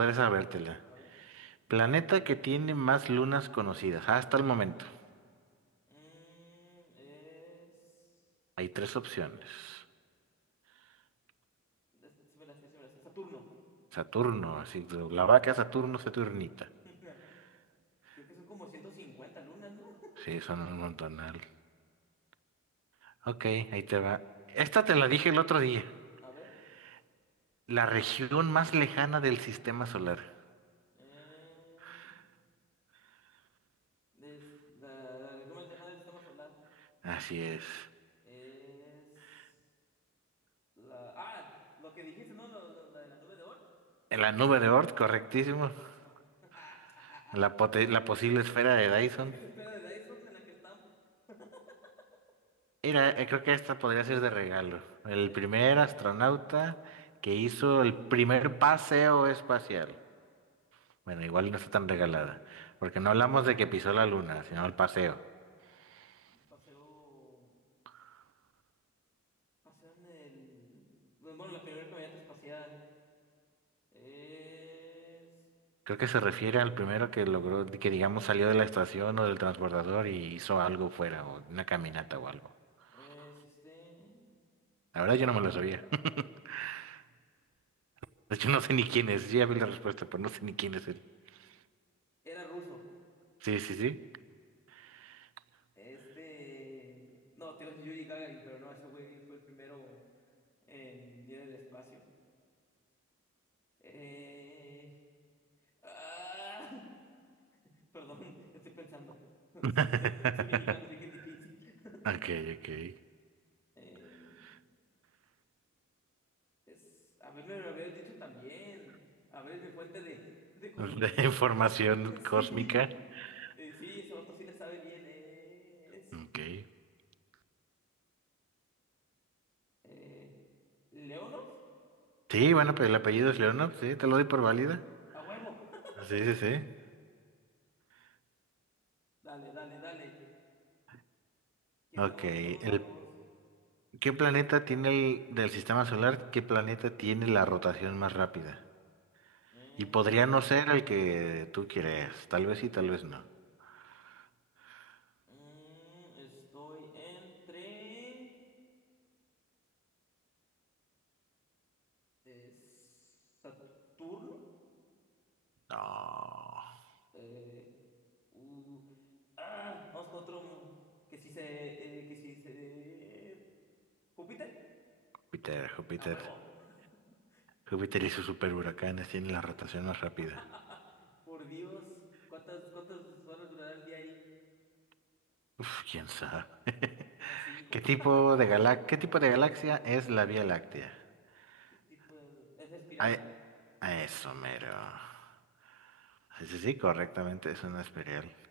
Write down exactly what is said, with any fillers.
Podrás sabértela. Planeta que tiene más lunas conocidas hasta el momento. Mm, es... Hay tres opciones. Saturno. Saturno, así, la vaca Saturno, Saturnita. Creo que son como ciento cincuenta lunas, ¿no? Sí, son un montonal. Ok, ahí te va. Esta te la dije el otro día. A ver. La región más lejana del sistema solar. Así es. Es la... Ah, lo que dijiste, ¿no? Lo, la de la nube de Oort. En la nube de Oort, correctísimo. La, pote... la posible esfera de Dyson. La esfera de Dyson en la que estamos. Era, creo que esta podría ser de regalo. El primer astronauta que hizo el primer paseo espacial. Bueno, igual no está tan regalada. Porque no hablamos de que pisó la luna, sino el paseo. Bueno, la primera caminata espacial es... Creo que se refiere al primero que logró, que digamos salió de la estación o del transbordador y hizo algo fuera, o una caminata o algo. Es este... La verdad yo no me lo sabía. De hecho no sé ni quién es, ya vi la respuesta, pero no sé ni quién es él. Era ruso. Sí, sí, sí. Este... No, tengo que Yuri Gagarin, pero no, ese güey fue el primero... en ir al espacio. Eh... Ah... Perdón, estoy pensando. Ok, ok. Eh... Es... A ver, me lo habías dicho también. A ver, mi fuente de... De, de información sí, cósmica. Eh, sí, ese otro sí le sabe bien. Es... Ok. ¿Leonov? Sí, bueno, pero el apellido es Leonov, sí, te lo doy por válida. A huevo. Sí, sí, sí. Dale, dale, dale. Ok, el... ¿qué planeta tiene el del sistema solar? ¿Qué planeta tiene la rotación más rápida? Y podría no ser el que tú quieres, tal vez sí, tal vez no. Estoy entre... ¿Saturno? No. Eh, uh, ah, vamos con otro que si se, eh, que si se, Júpiter. Júpiter, Júpiter. Ah, Júpiter y sus super huracanes tienen la rotación más rápida. Por Dios, ¿cuántas, cuántas horas durará el día ahí? Uf, quién sabe. ¿Qué tipo de galaxia, qué tipo de galaxia es la Vía Láctea? A, a eso, mero. Sí, sí, sí, correctamente, es una espiral.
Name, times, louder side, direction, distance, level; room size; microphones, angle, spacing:
voice 1, 0.0-0.8 1.1-4.9 8.6-9.8 13.9-16.7 20.3-21.5 23.2-24.2 24.5-25.9 27.7-30.3 31.8-32.1 37.0-37.9 44.1-45.9 47.3-49.3 52.8-59.9 61.1-65.2 66.0-66.1 75.9-82.4 83.0-83.1 84.9-87.0 88.3-91.0 93.4-94.0 94.9-95.2 109.6-110.4 112.1-112.9 114.4-114.5 120.8-122.9 123.2-123.5 126.1-126.6 132.3-134.8 136.1-136.6 142.0-142.8 144.0-148.6 149.8-153.2 153.7-154.2 154.7-154.9 165.7-166.8 175.4-176.2 177.7-180.4 185.6-186.9 187.2-191.0 193.0-193.2 193.8-195.3 196.3-198.3, right 7 dB, 80° right, 0.4 m, -30 dB
voice 2, 5.9-8.1 11.9-13.4 16.8-17.2 18.1-20.1 26.2-26.5 30.9-32.2 34.1-36.5 38.2-39.1 40.8-43.6 45.8-47.4 49.1-50.9 51.3-51.6 55.1-55.4 66.3-67.5 69.6-70.9 71.2-72.8 73.9-75.3 82.9-84.3 85.2-85.7 86.1-86.4 88.5-88.8 92.2-92.8 95.8-100.0 100.7-102.0 103.8-105.0 105.8-106.9 107.9-109.2 109.5-109.7 110.0-112.0 113.7-114.4 116.7-116.9 117.2-119.0 119.3-120.3 120.6-121.5 122.1-122.9 123.6-126.1 129.8-130.3 130.9-131.6 135.1-136.2 139.2-140.2 141.9-143.0 149.5-150.2 155.3-158.3 162.2-163.2 163.4-163.6 164.0-164.4 167.1-167.7 168.3-168.9 169.4-170.7 171.1-173.4 174.2-174.5 176.0-176.7 177.3-177.4 179.2-179.4 180.2-182.0 182.3-184.3 187.2-188.3 191.7-193.2, equal, 15° left, 3.3 m, -50 dB
25.5 x 15.5 x 7.2 m
head